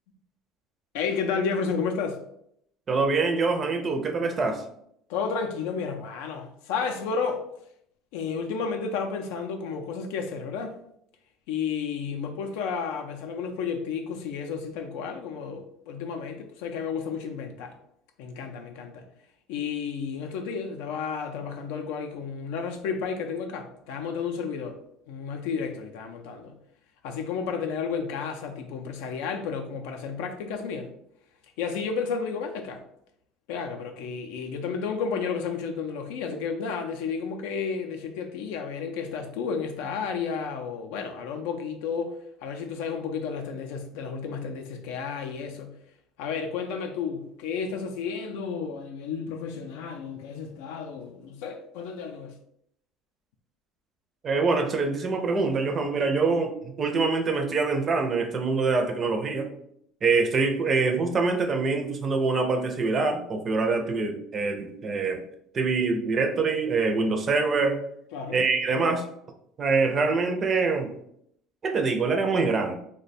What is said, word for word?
Hey, ¿qué tal, Jefferson? ¿Cómo estás? Todo bien, Johan, ¿y tú? ¿Qué tal estás? Todo tranquilo, mi hermano. ¿Sabes, bro? Eh, últimamente estaba pensando como cosas que hacer, ¿verdad? Y me he puesto a pensar en algunos proyecticos y eso así tal cual, como últimamente. Tú sabes que a mí me gusta mucho inventar. Me encanta, me encanta. Y en estos días estaba trabajando algo ahí con una Raspberry Pi que tengo acá. Estaba montando un servidor, un Active Directory estaba montando. Así como para tener algo en casa, tipo empresarial, pero como para hacer prácticas mías. Y así yo pensando, digo, ven acá. Ven acá, pero que y yo también tengo un compañero que sabe mucho de tecnología, así que nada, decidí como que decirte a ti, a ver en qué estás tú en esta área, o bueno, hablar un poquito, a ver si tú sabes un poquito de las tendencias, de las últimas tendencias que hay y eso. A ver, cuéntame tú, ¿qué estás haciendo a nivel profesional? ¿En qué has estado? No sé, cuéntate algo de eso. Eh, bueno, excelentísima pregunta, Johan. Mira, yo últimamente me estoy adentrando en este mundo de la tecnología. Eh, estoy eh, justamente también usando una parte similar, configurar el Active, eh, eh, T V Directory, eh, Windows Server Claro. eh, y demás. Eh, realmente, ¿qué te digo? El área es muy grande.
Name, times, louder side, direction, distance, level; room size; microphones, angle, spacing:
voice 1, 0.9-2.2 5.1-7.5 8.1-10.8 11.5-17.7 18.2-19.0 19.5-24.8 25.1-26.5 27.0-30.9 31.6-32.8 33.5-45.7 46.2-52.3 68.1-68.4, left 5 dB, 80° left, 0.4 m, -32 dB
voice 2, 2.9-4.6 54.2-59.5 60.0-65.2 65.5-67.8 68.3-69.0 69.6-70.9 71.6-72.7, right 4 dB, 20° right, 0.4 m, -25 dB
3.1 x 2.2 x 4.1 m
cardioid pair, 175°, 0 cm